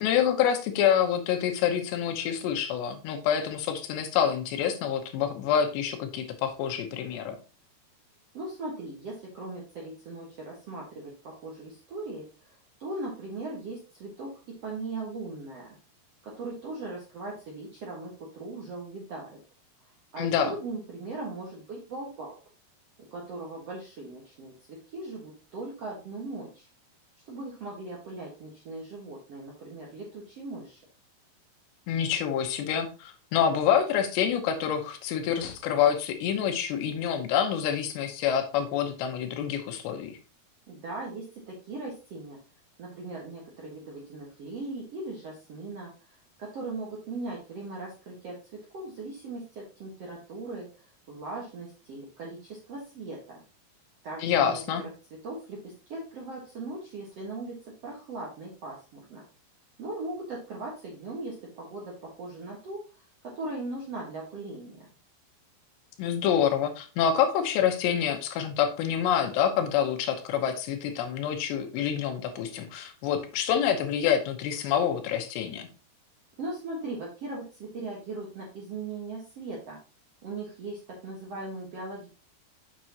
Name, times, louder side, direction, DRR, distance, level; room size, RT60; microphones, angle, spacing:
voice 1, 0.0-7.4 20.2-20.5 31.9-40.2 54.2-54.8 66.0-75.7, left 8 dB, 85° left, 6 dB, 3.2 m, -27 dB
voice 2, 8.3-12.5 12.8-15.7 16.2-19.4 20.1-22.3 23.1-26.7 27.3-30.8 40.7-42.4 42.8-45.9 46.4-48.4 48.7-53.4 54.0-54.9 55.2-59.2 59.8-64.8 76.4-79.8 80.2-82.1, right 2 dB, 60° right, -3 dB, 1.7 m, -39 dB
7.6 x 6.7 x 2.9 m, 0.33 s
omnidirectional pair, 4.9 m